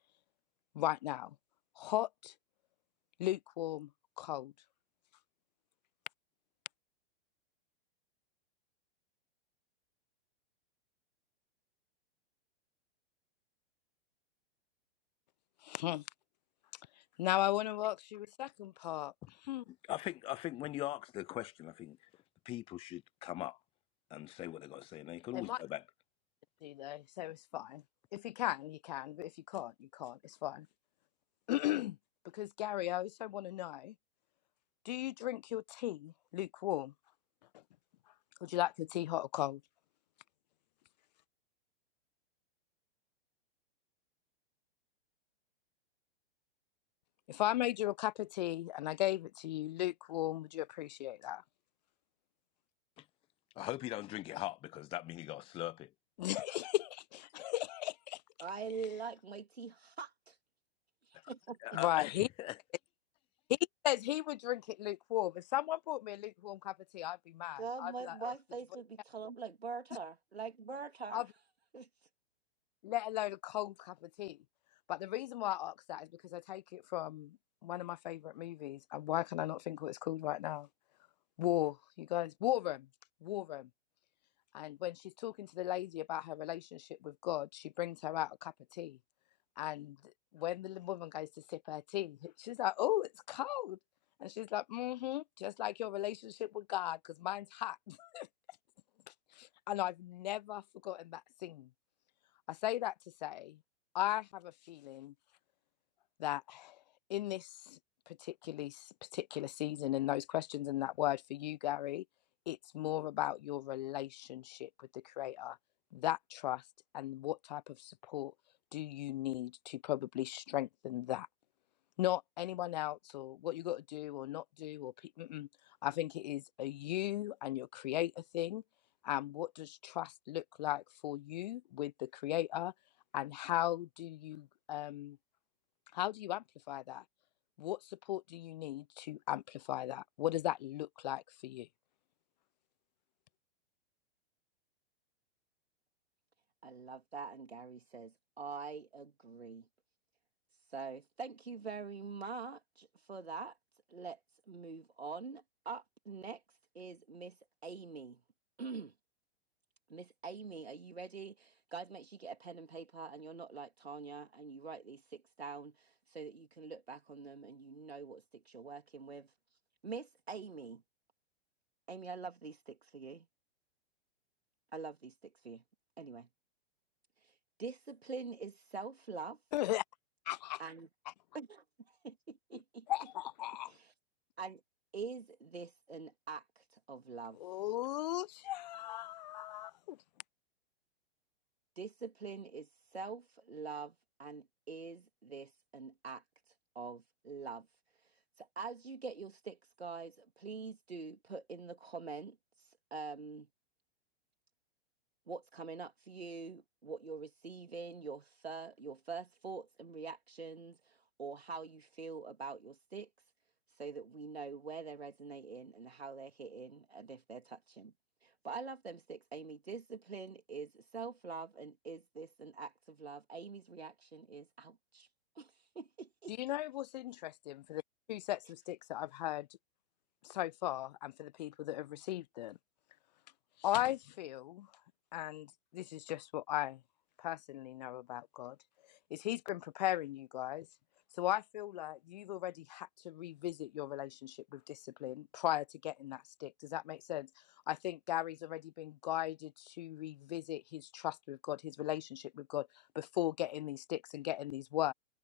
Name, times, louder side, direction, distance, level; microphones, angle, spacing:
voice 1, 0.7-1.3 1.8-2.3 3.2-3.9 4.2-4.5 15.6-16.0 17.2-19.6 25.3-25.6 26.6-27.8 28.1-30.7 31.5-32.0 32.2-33.9 34.8-36.9 38.4-39.6 47.3-51.4 56.2-58.2 61.7-62.3 63.8-68.3 71.1-71.3 72.8-74.4 74.9-77.4 77.6-80.7 81.4-82.9 83.2-83.7 84.5-89.0 89.6-90.0 90.3-93.8 94.2-98.3 99.3-101.7 102.5-102.9 103.2-103.6 103.9-105.1 106.2-106.8 107.1-107.8 108.1-112.0 112.5-115.6 115.9-116.6 116.9-118.3 118.7-121.3 122.0-125.5 125.8-128.6 129.0-132.7 133.1-135.2 135.9-137.0 137.6-141.7 179.5-179.8 180.3-180.6 182.9-183.7 187.4-190.0 226.3-227.8 228.1-229.5 230.2-232.6 233.6-234.7 235.1-236.8 237.2-238.6 239.1-240.7 241.2-247.3 247.7-252.7 252.9-254.9, left 15 dB, 40° left, 0.9 m, -37 dB
voice 2, 19.9-22.0 22.4-23.6 24.1-25.8 53.0-53.1 53.6-55.9 61.6-62.1 62.4-62.5, left 16 dB, 15° left, 0.7 m, -41 dB
voice 3, 58.4-60.4 61.0-61.6 67.6-71.3 71.7-72.1 146.6-149.7 150.7-153.6 153.9-154.2 154.5-158.2 158.6-158.9 159.9-169.3 169.8-170.8 171.9-173.2 174.7-175.6 176.0-176.3 177.2-179.4 180.6-180.9 181.3-182.9 183.7-183.9 184.4-184.6 184.9-187.4 191.8-193.9 194.2-197.7 198.0-203.5 205.3-213.1 213.7-217.9 218.2-225.1 225.3-226.3, right 5 dB, 75° right, 3.2 m, -45 dB
figure-of-eight pair, 110°, 32 cm